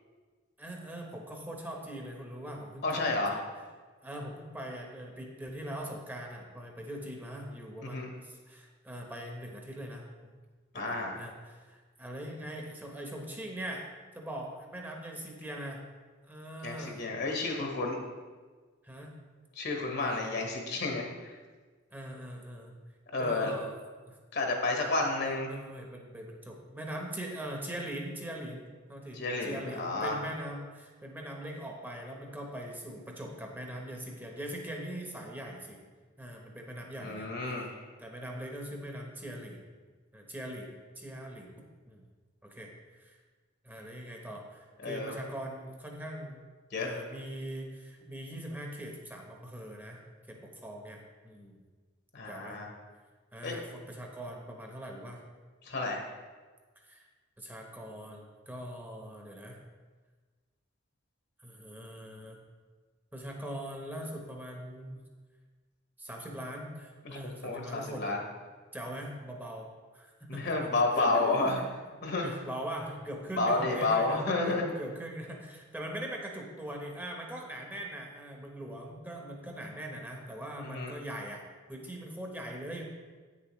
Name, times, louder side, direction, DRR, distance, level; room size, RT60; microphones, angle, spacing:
voice 1, 0.6-3.4 4.0-10.3 10.7-13.8 14.1-15.8 16.3-17.1 18.8-19.2 20.0-20.4 21.9-22.7 23.2-23.8 24.0-24.2 24.8-24.9 25.5-35.8 36.2-37.7 38.0-39.6 40.1-41.5 41.9-42.0 42.4-43.2 43.6-46.5 46.8-50.0 50.3-51.6 52.3-52.6 53.3-55.2 56.8-57.0 57.4-59.6 61.4-62.4 63.1-65.1 66.0-68.1 68.7-81.4 81.7-82.8, right 1 dB, 10° right, 1 dB, 0.9 m, -41 dB
voice 2, 2.8-3.3 7.8-8.1 10.7-11.2 16.6-18.0 19.6-21.3 23.1-23.5 24.3-25.5 29.1-30.2 37.0-37.8 44.8-45.1 46.7-46.9 52.1-52.7 53.4-53.5 55.6-56.0 67.0-68.2 70.3-71.6 72.0-72.3 73.4-74.7 80.6-80.9, left 3 dB, 55° left, 1 dB, 1.1 m, -31 dB
8.3 x 6.9 x 3.1 m, 1.4 s
head